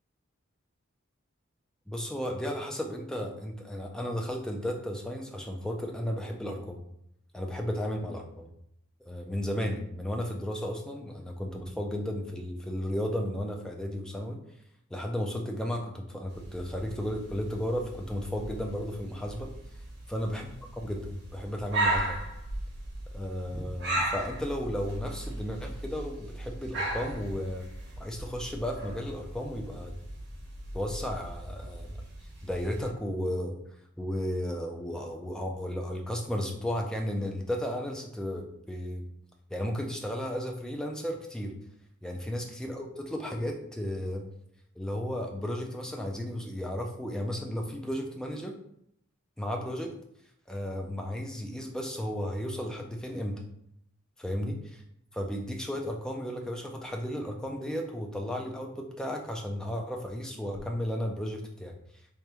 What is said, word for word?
بص، هو دي على حسب انت انت انا انا دخلت الداتا ساينس عشان خاطر انا بحب الارقام. انا بحب اتعامل مع الارقام. آه، من زمان، من وانا في الدراسه اصلا انا كنت متفوق جدا في ال... في الرياضه من وانا في اعدادي وثانوي. لحد ما وصلت الجامعه كنت متف... انا كنت خريج تجاره كليه تجاره، فكنت متفوق جدا برضه في المحاسبه. فانا بحب الارقام جدا، بحب اتعامل معاها. آه، فانت لو لو نفس الدماغ كده وبتحب الارقام و- وعايز تخش بقى في مجال الارقام ويبقى توسع آه، دايرتك و و والكاستمرز بتوعك، يعني ان الداتا اناليست يعني ممكن تشتغلها از فريلانسر كتير. يعني في ناس كتير قوي بتطلب حاجات آه، اللي هو بروجكت مثلا عايزين يوص- يعرفوا، يعني مثلا لو في بروجكت مانجر معاه بروجكت ما عايز يقيس بس هو هيوصل لحد فين امتى، فاهمني؟ فبيديك شويه ارقام، يقول لك يا باشا خد حلل لي الارقام ديت وطلع لي الاوتبوت بتاعك عشان اعرف اقيس واكمل انا البروجكت بتاعي.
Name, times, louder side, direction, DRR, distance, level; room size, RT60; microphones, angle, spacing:
voice 1, 1.9-6.8 7.3-8.5 9.0-14.4 14.9-19.5 20.1-22.2 23.1-27.7 28.0-30.0 30.7-32.0 32.4-33.6 34.0-39.0 39.5-41.5 42.0-44.2 44.8-48.5 49.4-49.9 50.5-53.4 54.2-54.6 55.1-61.7, equal, 5° left, 1 dB, 0.4 m, -34 dB
sound 1, 16.3-32.9, right 1 dB, 55° right, 1.0 m, -37 dB
3.4 x 2.9 x 3.3 m, 0.72 s
head